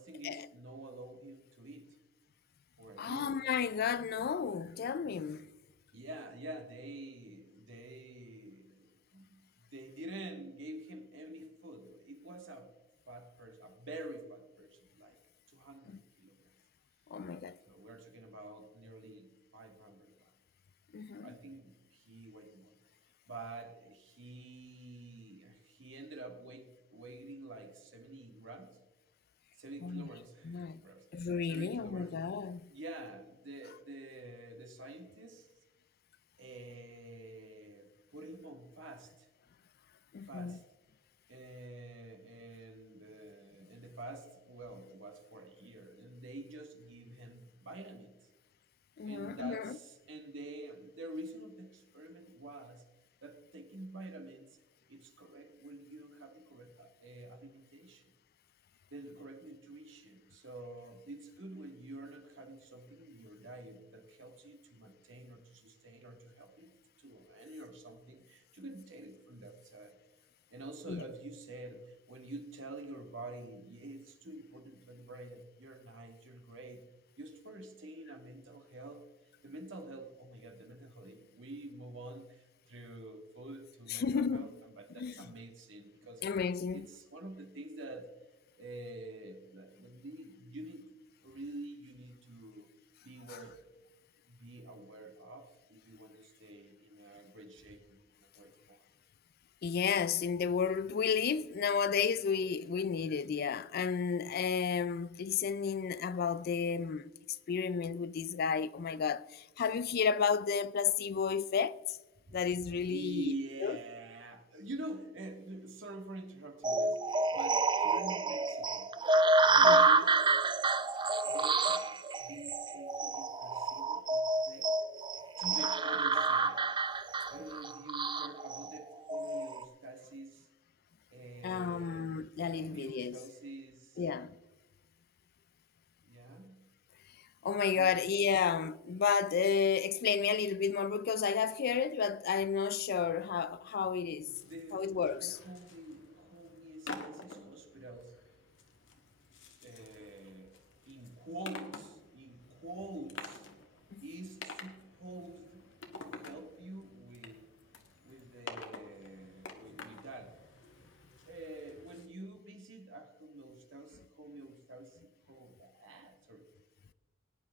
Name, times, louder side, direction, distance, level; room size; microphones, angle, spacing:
voice 1, 0.0-2.0 2.8-3.4 5.9-12.7 13.1-15.2 15.5-16.5 17.7-20.3 21.2-22.7 23.3-28.8 29.6-32.2 32.7-35.5 36.4-39.3 40.3-40.6 41.3-48.3 49.0-52.9 53.2-54.6 54.9-58.1 58.9-70.0 70.5-76.9 77.2-79.1 79.4-86.2 86.7-88.1 88.6-92.7 93.0-93.6 94.3-98.8 112.3-112.4 112.9-119.0 119.5-120.2 121.2-121.9 122.2-124.7 125.4-126.6 127.3-130.5 131.1-132.1 132.5-134.0 136.0-136.6 137.7-138.0 144.4-148.2 149.6-150.6 150.9-153.5 154.0-155.7 156.0-157.5 158.0-160.7 161.2-166.5, right 1 dB, 70° right, 1.7 m, -48 dB
voice 2, 3.0-5.5 15.9-16.0 17.1-17.6 20.9-21.3 29.8-30.1 30.4-30.8 31.1-32.7 40.1-40.6 49.0-49.8 70.9-71.0 83.9-84.5 85.0-85.1 86.2-86.9 99.6-107.1 107.5-112.0 112.3-113.3 113.6-113.8 119.6-119.9 131.4-133.2 134.0-134.3 137.4-144.3 144.7-145.4 153.9-154.0, left 6 dB, 55° left, 0.4 m, -32 dB
sound 1, 116.6-129.6, right 3 dB, 25° right, 0.5 m, -29 dB
sound 2, 144.3-162.1, left 3 dB, 75° left, 1.6 m, -50 dB
20.0 x 9.8 x 3.5 m
head